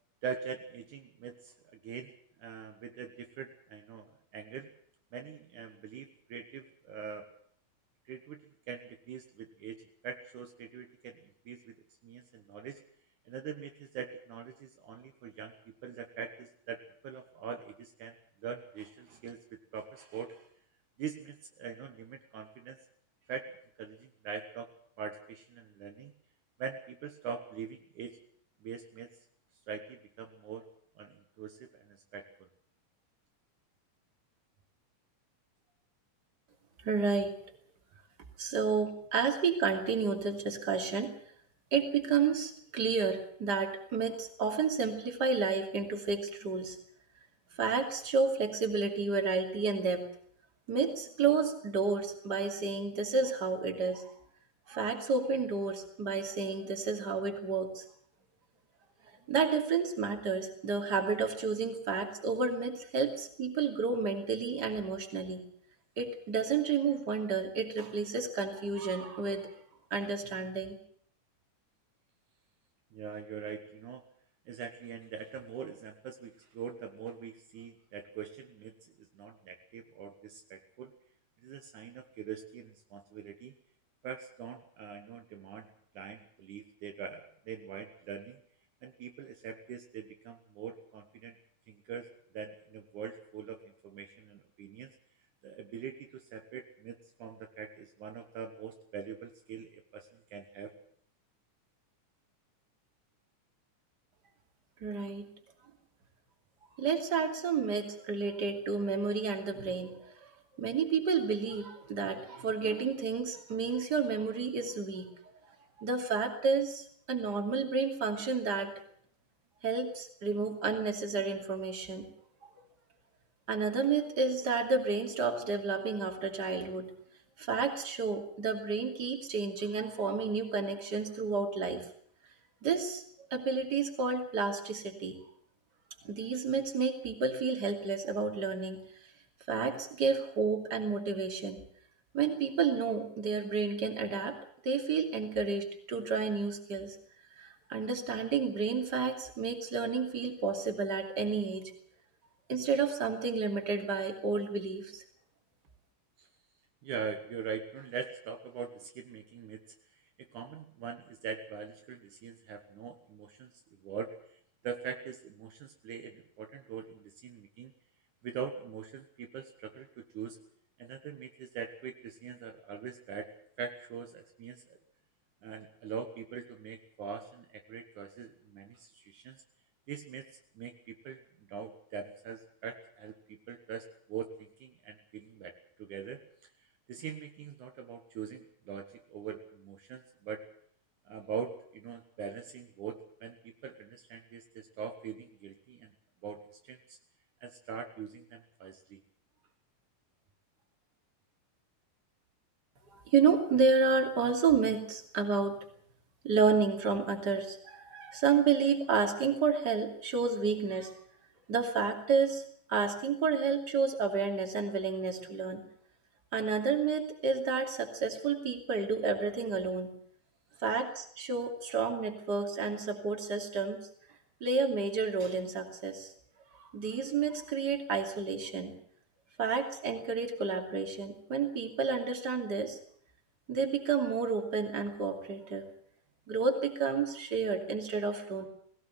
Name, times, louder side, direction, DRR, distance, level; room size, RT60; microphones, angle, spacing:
voice 1, 0.2-2.1 2.4-4.1 4.3-4.7 5.1-7.3 8.1-8.4 8.7-11.8 12.0-12.8 13.3-15.5 15.8-18.1 18.4-19.4 19.7-20.5 21.0-22.8 23.3-23.5 23.8-24.7 25.0-26.1 26.6-28.2 28.6-29.1 29.7-30.6 31.0-32.5 72.9-74.0 74.5-80.9 81.4-83.5 84.0-85.7 86.0-88.4 88.8-91.3 91.7-94.9 95.4-100.7 156.2-156.3 156.8-159.6 160.2-164.2 164.6-167.7 168.2-170.4 170.8-173.3 173.6-174.8 175.4-179.4 179.9-180.3 180.6-186.2 186.9-190.4 191.1-195.9 196.2-197.0 197.4-199.0, right 7 dB, 70° right, 6 dB, 2.6 m, -43 dB
voice 2, 36.8-37.3 38.4-41.1 41.7-46.8 47.5-50.1 50.7-54.1 54.7-57.8 59.3-65.5 66.0-69.6 69.9-70.8 104.8-105.3 106.8-110.3 110.6-115.1 115.8-118.7 119.6-122.1 122.4-122.5 123.5-126.9 127.4-131.9 132.6-133.0 133.3-135.2 136.0-138.9 139.5-141.6 142.1-144.4 144.6-147.0 147.4-151.7 152.5-155.0 202.9-205.6 206.2-210.9 211.5-212.4 212.7-215.6 216.3-220.0 220.6-223.8 224.4-226.1 226.6-228.7 229.4-232.8 233.5-235.7 236.3-238.4, right 5 dB, 30° right, 4 dB, 3.0 m, -30 dB
20.0 x 18.0 x 7.9 m, 0.63 s
omnidirectional pair, 3.8 m